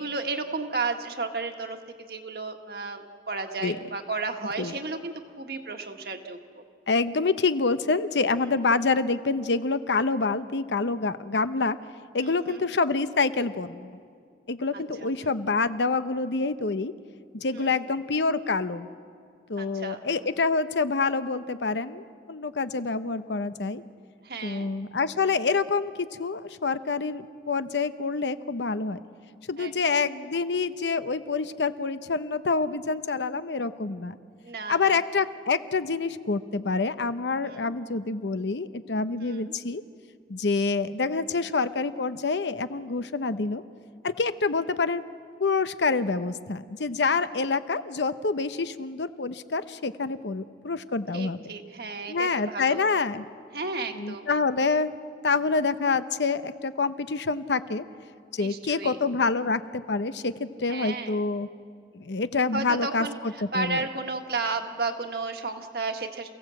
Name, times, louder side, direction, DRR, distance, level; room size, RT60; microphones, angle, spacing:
voice 1, 0.0-6.6 12.2-12.7 14.7-15.4 17.5-17.8 19.6-20.3 24.2-24.7 29.6-30.0 34.4-35.0 37.4-37.7 39.2-39.5 51.1-52.8 53.5-54.3 58.3-59.0 60.7-61.2 62.5-66.3, right 3 dB, 60° right, 5 dB, 1.6 m, -33 dB
voice 2, 6.9-11.8 12.1-14.0 14.5-16.9 17.3-18.9 19.5-23.8 24.4-29.0 29.5-34.2 34.7-39.8 40.3-43.6 44.0-45.0 45.4-51.4 52.1-53.2 53.9-54.9 55.2-57.8 58.3-61.5 61.9-63.9, left 4 dB, 85° left, 12 dB, 0.8 m, -27 dB
28.5 x 16.0 x 7.7 m, 2.2 s
head